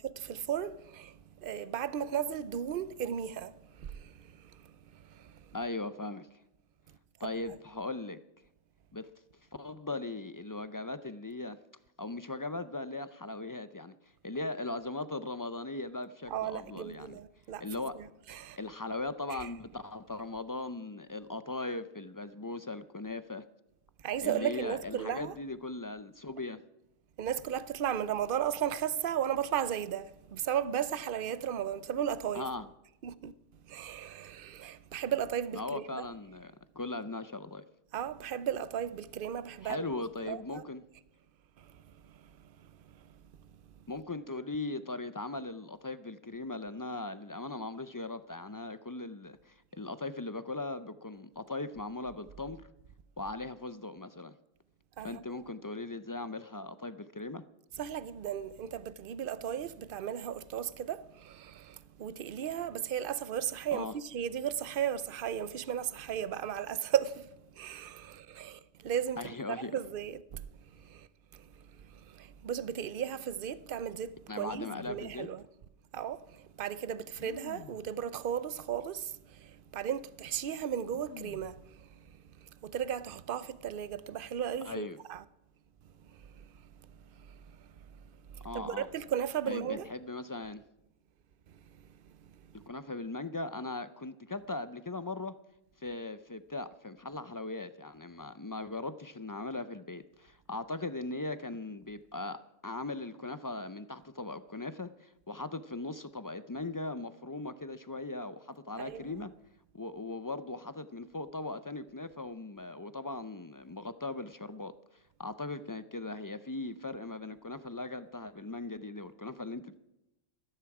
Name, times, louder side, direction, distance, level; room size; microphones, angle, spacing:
voice 1, 0.0-5.5 7.5-7.6 16.3-17.6 18.0-18.6 19.3-19.5 24.0-25.3 27.2-32.5 33.0-33.3 33.6-36.0 37.9-39.8 40.3-40.6 41.6-42.3 42.6-43.1 55.0-55.4 57.8-69.2 69.5-71.1 71.3-75.4 75.9-84.8 85.1-85.2 86.0-86.5 86.9-89.9 91.5-91.8 92.0-92.6 108.8-109.1, right 9 dB, 55° right, 0.8 m, -36 dB
voice 2, 5.5-6.4 7.2-8.2 8.9-9.1 9.6-11.6 12.0-13.9 14.2-17.2 17.6-18.0 18.6-23.4 24.2-26.6 32.3-32.7 35.5-37.6 39.6-40.8 43.9-52.7 53.2-54.3 55.0-57.4 63.7-63.9 69.2-69.7 74.3-75.3 84.7-85.0 88.4-88.9 89.5-90.6 92.5-95.4 95.8-109.3 109.7-114.7 115.2-119.8, left 2 dB, 30° left, 0.3 m, -39 dB
sound 1, 74.4-75.2 76.1-76.2 77.2-77.9 78.7-78.9 79.2-79.7 80.9-81.6 82.0-82.5, left 8 dB, 85° left, 1.1 m, -50 dB
14.0 x 13.5 x 4.8 m
omnidirectional pair, 1.1 m